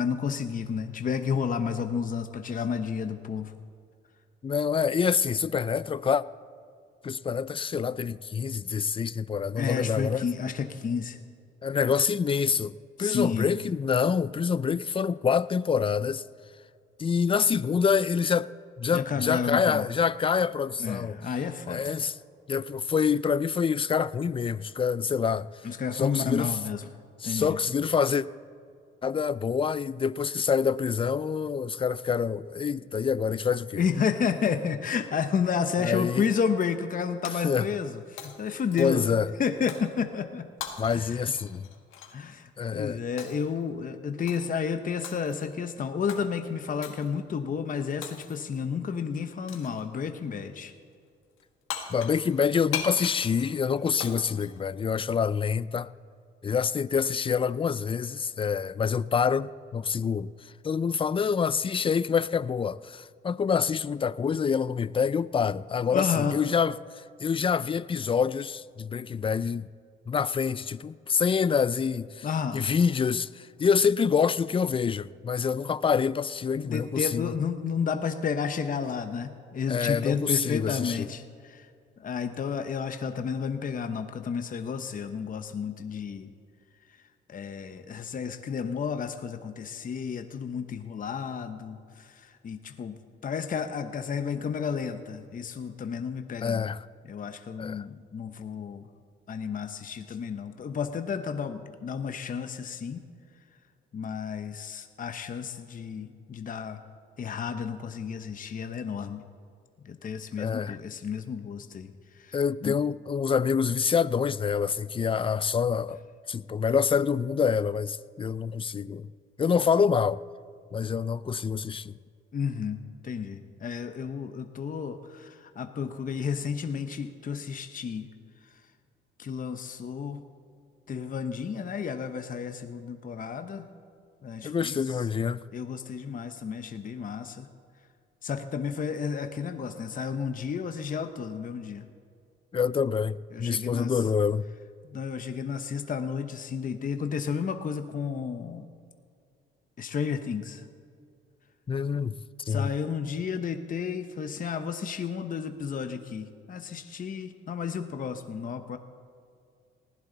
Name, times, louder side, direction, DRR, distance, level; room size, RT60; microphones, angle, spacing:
voice 1, 0.0-3.5 9.6-11.2 13.0-13.5 18.9-19.8 20.8-21.9 25.6-26.9 27.2-27.6 33.8-40.5 40.9-41.3 42.1-50.7 65.9-66.4 72.2-72.6 76.5-81.7 82.0-86.3 87.3-93.0 93.2-96.7 97.1-98.9 99.3-103.1 103.9-106.8 107.2-109.2 109.8-111.9 112.2-112.4 112.6-112.8 122.3-128.1 129.2-130.2 130.9-133.7 134.2-135.0 135.5-137.5 138.2-141.9 143.3-144.0 144.9-148.7 149.8-150.6 152.5-158.8, left 6 dB, 45° left, 8 dB, 0.9 m, -31 dB
voice 2, 4.4-6.2 7.0-10.2 11.6-16.2 17.0-18.5 18.8-21.2 21.7-22.1 22.5-26.6 27.2-28.3 29.0-33.8 35.8-36.2 37.3-37.7 38.8-39.3 40.8-41.7 42.6-43.0 51.9-55.9 56.4-69.7 70.1-72.3 72.5-77.3 79.7-81.1 96.4-96.9 97.6-97.8 110.4-110.8 112.3-116.0 116.3-119.1 119.4-120.2 120.7-121.9 134.4-135.4 142.5-144.5 151.7-152.1 152.5-152.7, left 6 dB, 25° left, 17 dB, 0.4 m, -26 dB
Shatter, 37.2-37.9 38.2-39.1 39.7-39.9 40.6-42.2 43.2-43.5 44.3-44.6 45.0-45.5 46.1-46.3 46.8-47.1 48.0-48.6 49.5-49.8 51.4-51.5 51.7-55.3, left 8 dB, 90° left, 1.6 m, -39 dB
19.5 x 16.0 x 3.9 m, 2.4 s
cardioid pair, 90°, 20 cm